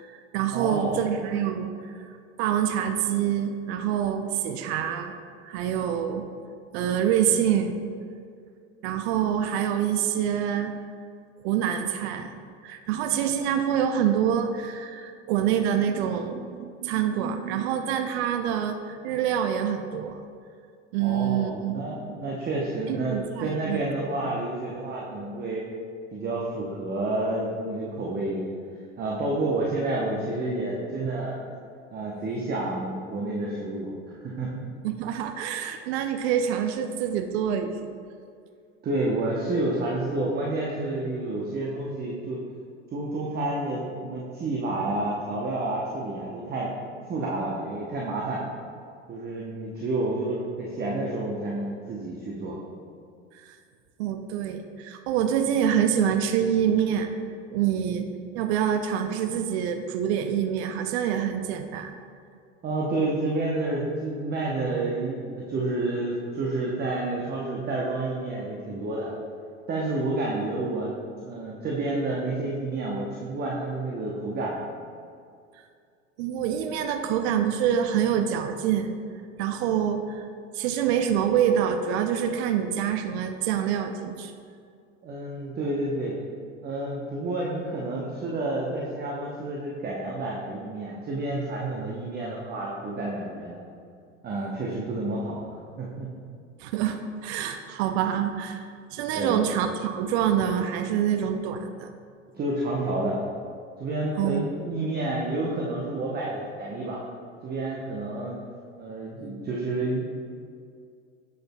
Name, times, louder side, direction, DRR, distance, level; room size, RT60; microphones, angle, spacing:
voice 1, 0.0-5.1 5.5-6.2 6.7-7.8 8.8-10.7 11.4-12.3 12.6-20.2 20.9-21.8 22.9-23.8 34.8-37.8 53.4-53.5 54.0-57.1 57.5-58.1 58.3-61.9 76.2-78.9 79.4-80.3 80.5-84.3 96.6-101.9 104.2-104.4, right 9 dB, 55° right, 7 dB, 0.5 m, -26 dB
voice 2, 0.5-1.0 21.0-25.7 26.1-28.5 29.0-31.3 31.9-34.7 38.8-42.4 42.9-46.7 47.1-48.4 49.1-52.6 62.6-69.1 69.7-71.0 71.2-74.6 85.0-86.2 86.6-93.6 94.2-96.1 99.1-99.4 102.4-103.2 103.8-107.0 107.4-108.3 108.8-110.0, right 2 dB, 25° right, -3 dB, 0.9 m, -29 dB
7.7 x 6.5 x 2.2 m, 2.3 s
figure-of-eight pair, 80°, 37 cm